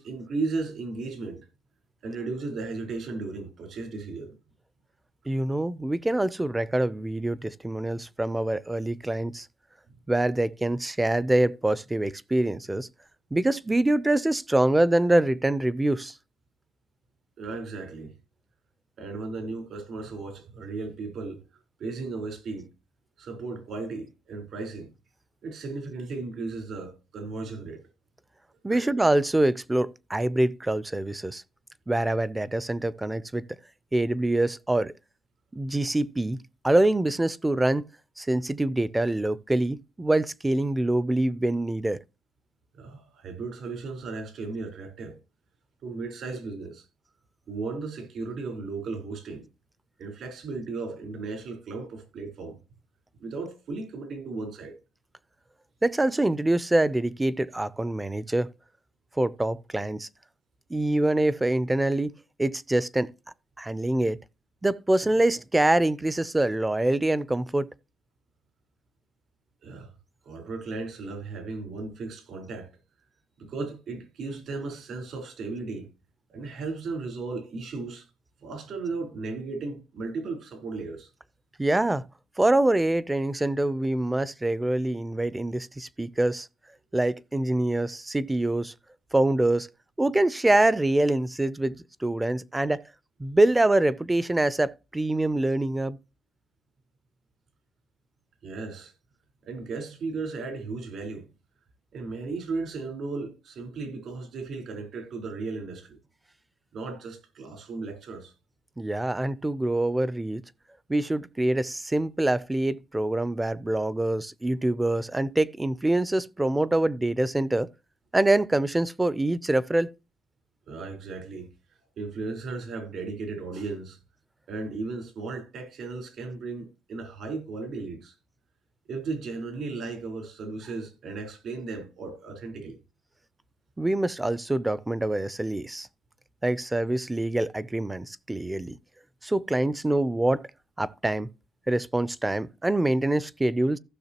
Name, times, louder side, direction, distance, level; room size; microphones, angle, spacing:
voice 1, 0.0-1.5 2.0-4.4 17.4-18.1 19.0-21.4 21.8-22.7 23.2-24.9 25.4-27.8 28.7-28.9 42.7-45.2 45.8-46.9 47.5-49.5 50.0-52.6 53.2-54.8 69.6-69.9 70.2-72.7 73.4-75.9 76.3-78.1 78.4-81.1 98.4-98.9 99.4-101.2 101.9-106.0 106.7-108.3 120.7-121.5 122.0-124.0 124.5-128.1 128.9-132.8, right 3 dB, 70° right, 4.4 m, -35 dB
voice 2, 5.3-9.5 10.1-12.9 13.3-16.1 28.6-31.4 31.9-33.4 33.9-34.9 35.5-36.4 36.6-37.9 38.2-42.0 55.8-58.5 59.2-60.1 60.7-62.1 62.4-63.1 63.6-64.2 64.6-67.7 81.6-82.0 82.4-86.5 86.9-88.7 89.1-89.7 90.0-92.8 93.2-96.0 108.8-110.4 110.9-117.7 118.1-119.9 133.8-135.9 136.4-138.8 139.2-140.5 140.8-141.3 141.7-143.8, right 1 dB, 15° right, 0.6 m, -25 dB
15.5 x 6.3 x 3.0 m
cardioid pair, 90°, 0 cm